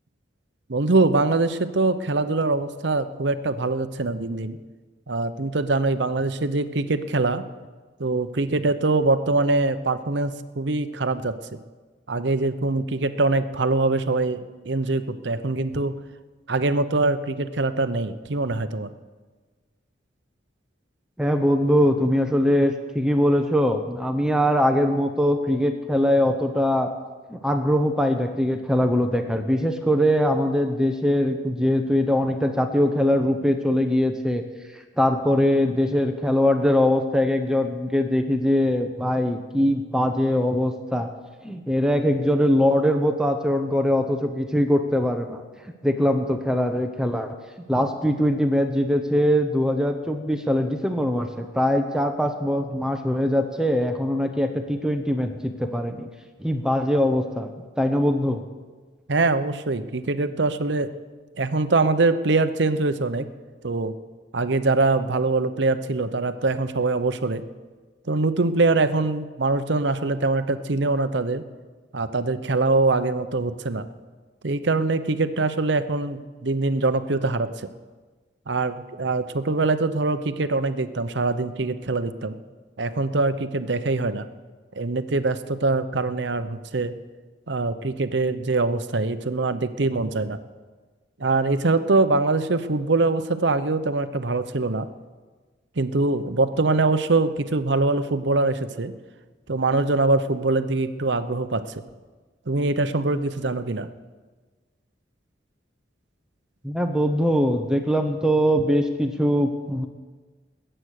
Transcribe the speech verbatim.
বন্ধু, বাংলাদেশে তো খেলাধুলার অবস্থা খুব একটা ভালো যাচ্ছে না দিন দিন। আহ, তুমি তো জানোই বাংলাদেশে যে ক্রিকেট খেলা, তো ক্রিকেটে তো বর্তমানে পারফরমেন্স খুবই খারাপ যাচ্ছে। আগে যেরকম ক্রিকেটটা অনেক ভালোভাবে সবাই এনজয় করতো, এখন কিন্তু আগের মতো আর ক্রিকেট খেলাটা নেই। কি মনে হয় তোমার? হ্যাঁ বন্ধু, তুমি আসলে ঠিকই বলেছো। আমি আর আগের মতো ক্রিকেট খেলায় অতটা আগ্রহ পাই না ক্রিকেট খেলাগুলো দেখার, বিশেষ করে আমাদের দেশের, যেহেতু এটা অনেকটা জাতীয় খেলার রূপে চলে গিয়েছে। তারপরে দেশের খেলোয়াড়দের অবস্থা এক একজনকে দেখি যে ভাই কি বাজে অবস্থা। এরা এক একজনের লর্ডের মতো আচরণ করে অথচ কিছুই করতে পারে না। দেখলাম তো খেলার খেলা লাস্ট টি টোয়েন্টি ম্যাচ জিতেছে দু হাজার চব্বিশ সালের ডিসেম্বর মাসে, প্রায় চার পাঁচ ম- মাস হয়ে যাচ্ছে, এখনো নাকি একটা টি টোয়েন্টি ম্যাচ জিততে পারেনি। কি বাজে অবস্থা, তাই না বন্ধু? হ্যাঁ, অবশ্যই ক্রিকেটের তো আসলে এখন তো আমাদের প্লেয়ার চেঞ্জ হয়েছে অনেক। তো আগে যারা ভালো ভালো প্লেয়ার ছিল তারা তো এখন সবাই অবসরে। তো নতুন প্লেয়ার এখন মানুষজন আসলে তেমন একটা চিনেও না তাদের, আর তাদের খেলাও আগের মতো হচ্ছে না। তো এই কারণে ক্রিকেটটা আসলে এখন দিন দিন জনপ্রিয়তা হারাচ্ছে। আর আর ছোটবেলায় তো ধরো ক্রিকেট অনেক দেখতাম, সারাদিন ক্রিকেট খেলা দেখতাম। এখন তো আর ক্রিকেট দেখাই হয় না, এমনিতে ব্যস্ততার কারণে। আর হচ্ছে আহ, ক্রিকেটের যে অবস্থা, এর জন্য আর দেখতেই মন চায় না। আর এছাড়া তো বাংলাদেশের ফুটবলের অবস্থা তো আগেও তেমন একটা ভালো ছিল না, কিন্তু বর্তমানে অবশ্য কিছু ভালো ভালো ফুটবলার এসেছে। তো মানুষজন আবার ফুটবলের দিকে একটু আগ্রহ পাচ্ছে। তুমি এটা সম্পর্কে কিছু জানো কিনা? হ্যাঁ বন্ধু, দেখলাম তো বেশ কিছু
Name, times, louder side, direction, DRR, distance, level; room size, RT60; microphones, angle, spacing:
voice 1, 0.7-4.6 5.1-7.4 8.0-11.6 12.1-15.9 16.5-18.9 59.1-60.9 61.4-63.3 63.6-63.9 64.3-67.4 68.1-71.4 71.9-73.8 74.4-77.7 78.5-82.4 82.8-84.3 84.7-86.9 87.5-90.4 91.2-94.9 95.8-98.9 99.5-101.8 102.5-103.9, right 3 dB, 70° right, 11 dB, 0.8 m, -23 dB
voice 2, 21.2-26.9 27.3-34.4 34.7-41.1 41.4-47.3 47.7-56.1 56.4-57.5 57.8-58.4 106.6-109.9, equal, 5° right, 5 dB, 0.8 m, -22 dB
20.5 x 9.0 x 6.5 m, 1.4 s
head